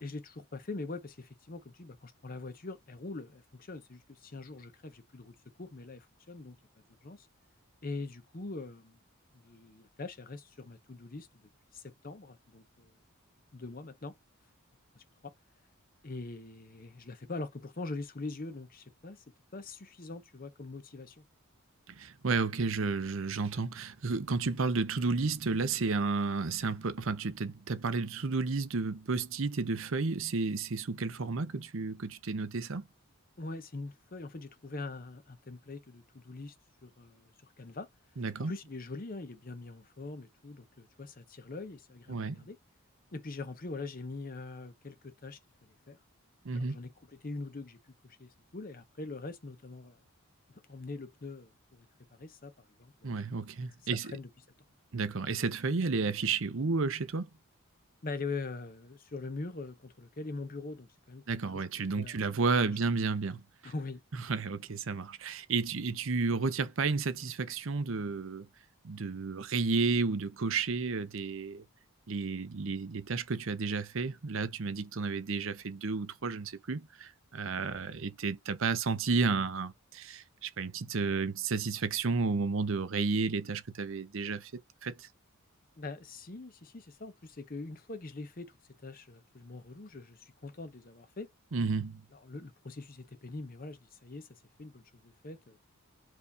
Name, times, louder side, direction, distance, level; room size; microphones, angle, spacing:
voice 1, 0.0-6.6 7.0-7.3 7.8-9.0 9.3-11.3 11.7-12.9 13.5-14.1 14.9-15.3 16.0-19.2 19.5-21.2 33.4-36.6 36.8-37.9 38.4-42.6 43.1-46.0 46.5-50.0 50.5-53.1 53.9-54.3 58.0-61.2 61.5-62.2 63.6-64.0 85.8-88.5 88.8-91.3 92.1-95.6, left 3 dB, 40° left, 0.7 m, -43 dB
voice 2, 21.9-32.9 38.2-38.5 42.1-42.5 46.4-46.8 53.0-54.1 54.9-57.3 61.3-63.7 64.2-68.5 68.8-71.6 72.1-84.5 84.8-85.1 91.5-92.0, right 4 dB, 60° right, 0.7 m, -32 dB
4.7 x 2.6 x 3.3 m
head